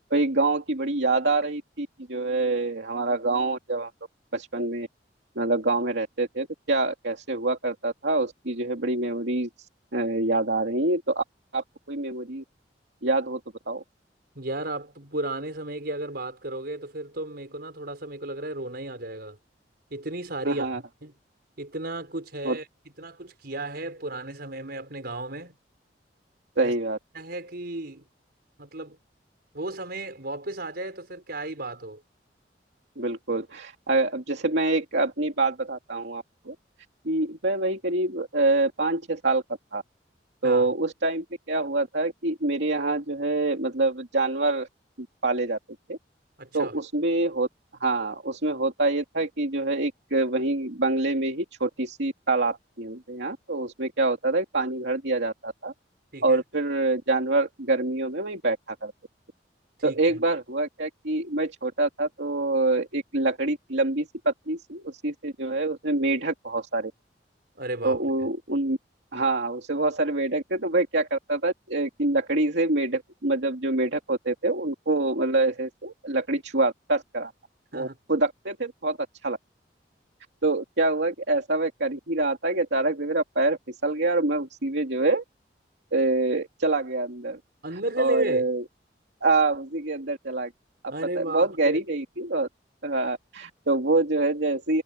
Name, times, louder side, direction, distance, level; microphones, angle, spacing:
voice 1, 0.1-3.9 4.3-4.9 5.4-9.5 9.9-11.2 11.5-12.4 13.0-13.4 13.7-13.8 20.4-20.8 22.4-22.6 26.6-27.0 33.0-36.6 37.0-39.4 39.7-39.8 40.4-44.7 45.0-45.6 45.9-46.0 46.5-47.5 47.8-55.7 56.2-58.9 59.8-66.9 67.8-68.8 69.1-77.3 77.7-79.0 79.2-79.4 80.4-85.2 85.9-87.4 88.0-88.6 89.2-90.5 91.2-92.5 92.8-94.8, right 2 dB, 80° right, 2.6 m, -26 dB
voice 2, 14.3-19.4 19.9-21.1 21.6-22.6 23.0-25.5 26.6-26.7 27.1-28.0 28.6-29.0 29.5-32.0 40.4-40.7 46.4-46.7 56.1-56.4 59.8-60.0 67.5-68.0 77.7-78.0 87.6-88.5 90.9-91.8, right 2 dB, 60° right, 5.0 m, -34 dB
head